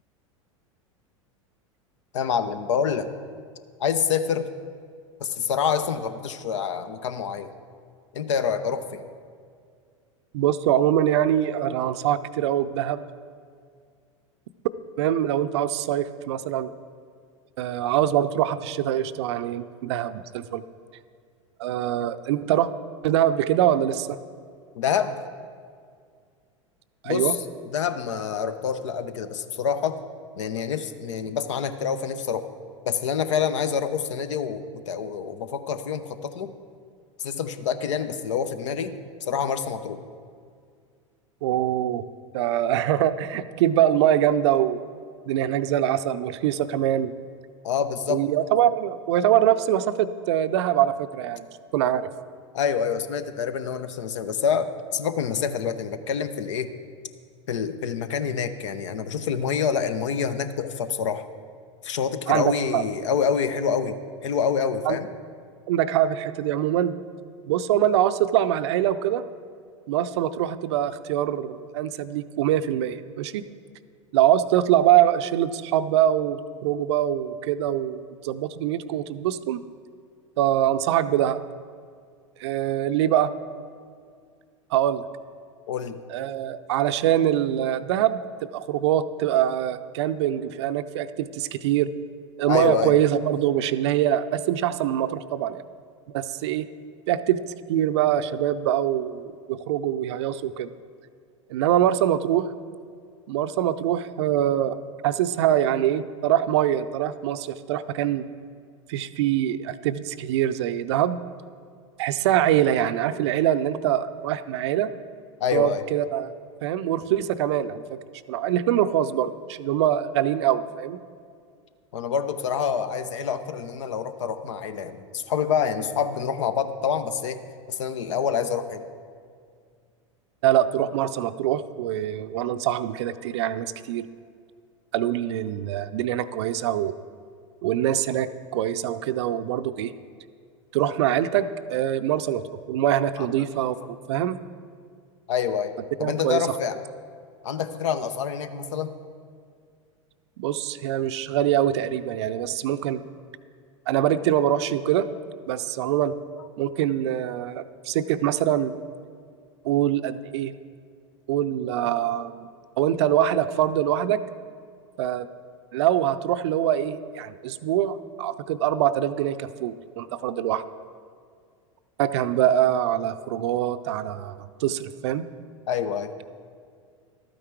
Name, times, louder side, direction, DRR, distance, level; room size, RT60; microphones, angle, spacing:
voice 1, 2.1-3.1 3.8-4.5 5.2-7.5 8.1-9.0 24.7-25.2 27.0-27.4 27.7-30.0 30.4-32.5 32.8-36.5 37.2-38.9 39.2-40.0 47.6-48.2 52.5-56.7 57.5-61.2 61.8-64.0 64.2-65.1 85.7-86.0 92.5-93.0 115.4-115.8 121.9-127.4 127.7-128.8 143.2-143.3 145.3-145.7 146.0-146.7 147.4-149.0 175.7-176.1, left 7 dB, 65° left, 12 dB, 0.7 m, -26 dB
voice 2, 10.3-13.0 15.0-16.7 17.6-20.6 21.6-22.7 23.0-24.2 27.0-27.3 41.4-42.0 42.3-44.8 45.3-47.1 48.1-51.5 51.7-52.1 62.3-62.8 64.9-65.0 65.7-66.9 67.5-69.2 69.9-73.4 74.1-79.6 80.4-81.4 82.4-83.3 84.7-85.0 86.1-88.2 88.5-91.9 92.4-95.6 96.1-96.7 97.1-97.4 97.7-100.7 101.5-102.5 103.3-104.8 105.0-108.3 108.9-111.2 112.0-114.9 115.5-116.3 116.6-118.0 118.3-121.0 130.4-134.1 134.9-137.0 137.6-139.9 140.7-143.7 144.1-144.4 146.0-146.4 150.4-153.0 153.9-155.1 155.5-156.1 156.6-158.8 159.6-160.5 161.3-162.5 162.8-164.2 165.0-165.3 165.7-170.6 172.0-175.3, right 11 dB, 60° right, 13 dB, 0.5 m, -23 dB
12.5 x 9.2 x 4.5 m, 2.1 s
figure-of-eight pair, 85°, 17 cm